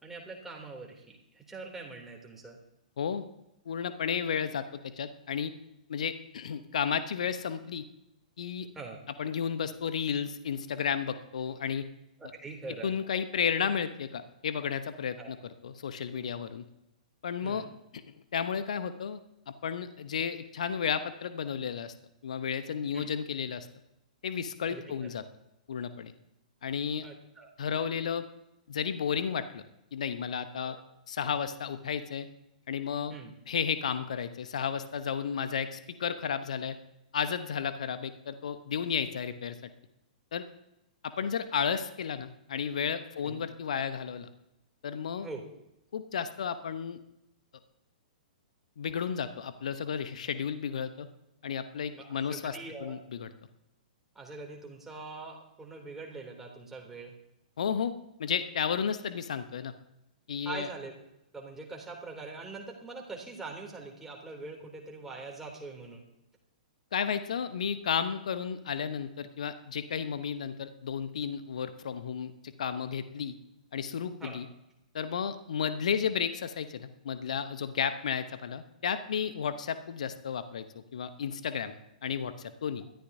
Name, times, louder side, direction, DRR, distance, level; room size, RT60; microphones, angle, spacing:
voice 1, 0.0-2.6 8.7-9.0 12.2-12.9 15.2-15.3 17.4-17.7 22.9-23.1 24.7-25.1 27.0-27.5 30.6-30.8 33.1-33.3 43.2-43.4 45.2-45.5 51.9-52.9 54.1-57.1 60.4-60.9 61.3-66.0 74.2-74.4, right 3 dB, 5° right, -1 dB, 3.0 m, -43 dB
voice 2, 3.6-5.5 5.9-7.8 8.4-8.7 9.2-11.9 12.8-15.4 15.6-16.6 17.2-17.7 18.3-19.2 19.5-21.9 22.2-23.7 24.2-25.2 25.7-26.1 26.6-27.1 27.6-28.3 28.7-29.6 29.9-30.8 31.1-32.3 32.7-33.2 33.5-36.8 37.1-39.7 40.3-40.5 41.0-44.3 44.8-45.3 45.9-47.0 48.8-51.1 51.4-53.3 57.6-57.9 58.2-59.7 60.3-60.7 66.9-73.3 73.7-74.5 74.9-80.7 80.9-82.8, left 7 dB, 60° left, 11 dB, 0.9 m, -33 dB
21.0 x 14.0 x 2.7 m, 0.86 s
figure-of-eight pair, 110°, 4 cm